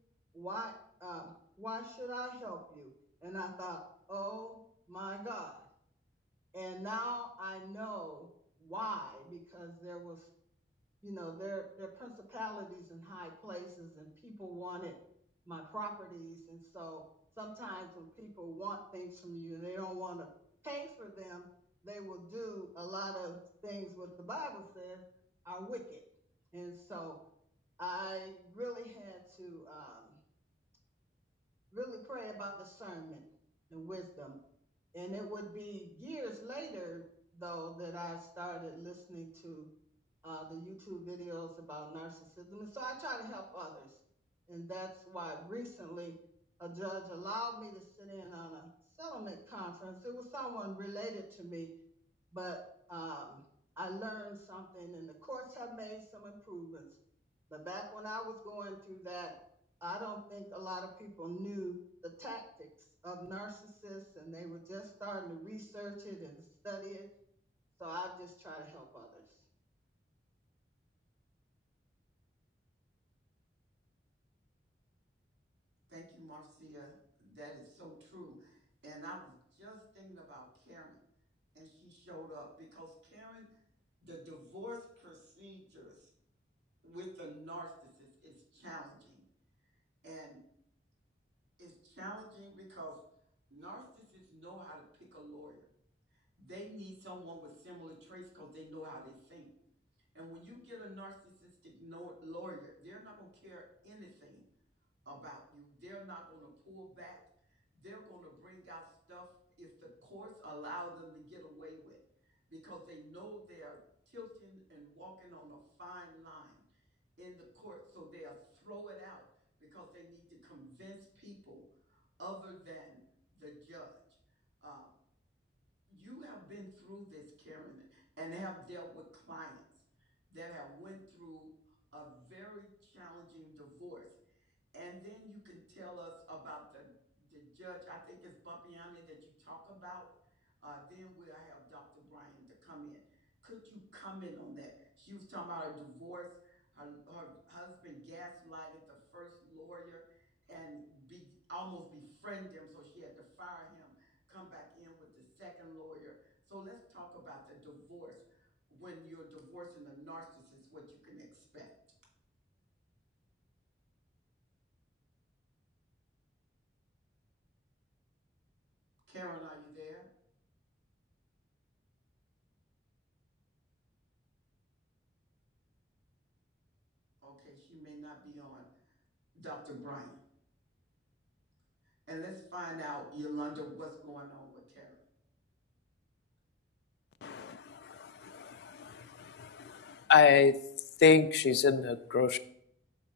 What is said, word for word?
Why, uh, why should I help you? And I thought, oh my God. And now I know why, because there was, you know, there, there are principalities in high places and people wanted my properties. And so sometimes when people want things from you and they don't want to pay for them, they will do a lot of things what the Bible says are wicked. And so I really had to um, really pray about discernment and wisdom. And it would be years later, though, that I started listening to uh, the YouTube videos about narcissism. And so I try to help others. And that's why recently a judge allowed me to sit in on a settlement conference. It was someone related to me, but um, I learned something, and the courts have made some improvements. But back when I was going through that, I don't think a lot of people knew the tactics of narcissists, and they were just starting to research it and to study it. So I just try to help others. Thank you, Marcia. That is so true. And I was just thinking about Karen, and she showed up because Karen, the divorce procedures with a narcissist is challenging. And it's challenging because narcissists know how to pick a lawyer. They need someone with similar traits because they know how they think. And when you get a narcissistic lawyer, they're not going to care anything about you. They're not going to pull back. They're going to bring out stuff if the courts allow them to get away with, because they know they are tilting and walking on a fine line in the court. So they'll throw it out because they need to convince people other than the judge. Uh, you have been through this, Karen, and have dealt with clients that have went through a very challenging divorce. And then you can tell us about the, the judge, I think it's Bapiani that you talk about. Uh, then we'll have Doctor Bryan to come in. Could you comment on that? She was talking about her divorce. Her, her husband gaslighted the first lawyer and be, almost befriended him, so she had to fire him, come back in with the second lawyer. So let's talk about the divorce. When you're divorcing a narcissist, what you can expect. Karen, are you there? Okay, she may not be on. Doctor Bryan. And let's find out, Yolanda, what's going on with Karen. I think she's in the grocery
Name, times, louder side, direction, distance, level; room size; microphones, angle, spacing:
voice 1, 0.3-0.7 1.0-2.9 3.2-3.8 4.1-4.6 4.9-5.6 6.5-8.3 8.6-10.3 11.0-15.0 15.5-17.0 17.4-20.3 20.6-21.5 21.8-25.0 25.4-26.0 26.5-27.2 27.8-30.2 31.7-33.2 33.7-34.4 34.9-37.0 37.3-39.7 40.2-43.9 44.5-46.1 46.6-48.7 49.0-51.7 52.3-52.6 52.9-53.4 53.8-56.9 57.5-59.3 59.8-61.7 62.0-62.7 63.0-67.1 67.8-69.2, right 1 dB, 15° right, 0.7 m, -44 dB
voice 2, 75.9-81.0 81.5-83.5 84.0-86.1 86.8-89.2 90.0-90.4 91.6-93.0 93.5-95.6 96.4-99.5 100.1-104.4 105.0-107.2 107.7-109.3 109.6-112.0 112.5-113.8 114.1-116.6 117.2-119.2 119.6-121.6 121.9-123.0 123.3-123.9 124.6-124.9 125.9-129.6 130.3-131.5 131.9-134.1 134.7-136.9 137.2-140.0 140.6-143.0 143.4-150.0 150.5-156.1 156.5-158.1 158.7-161.7 169.1-170.1 177.2-178.6 179.3-180.1 182.1-184.9, equal, 90° right, 2.6 m, -49 dB
voice 3, 190.1-190.5 191.0-192.4, left 5 dB, 65° left, 0.3 m, -23 dB
5.4 x 4.4 x 5.1 m
head